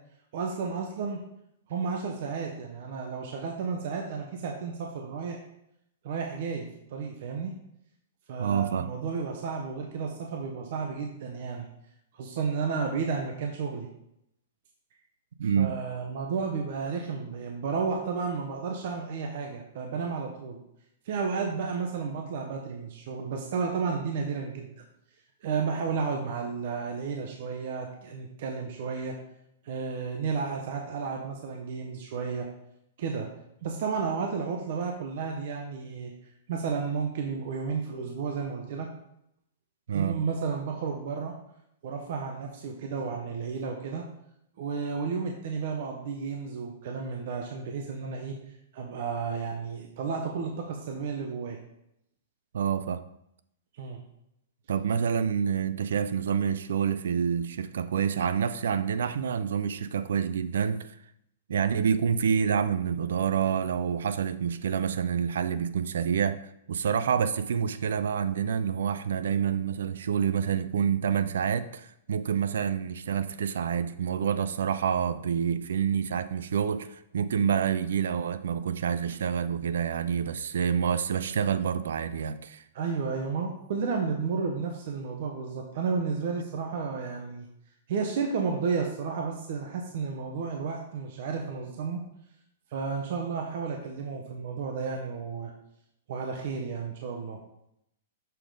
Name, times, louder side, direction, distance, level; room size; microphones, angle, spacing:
voice 1, 0.3-1.2 1.7-5.4 6.0-7.5 8.3-11.7 12.1-13.9 15.5-20.6 21.0-24.7 25.4-29.2 29.6-32.5 33.0-33.3 33.6-36.1 36.5-38.9 39.9-41.4 41.8-44.1 44.6-48.4 48.7-51.6 53.7-54.0 82.7-87.5 87.9-92.0 92.7-95.5 96.1-97.4, right 5 dB, 55° right, 0.9 m, -32 dB
voice 2, 8.4-8.9 15.4-15.8 39.9-40.2 52.5-53.0 54.7-60.9 61.5-82.6, right 7 dB, 80° right, 0.4 m, -27 dB
6.9 x 4.9 x 3.8 m
hypercardioid pair, 155°, 0 cm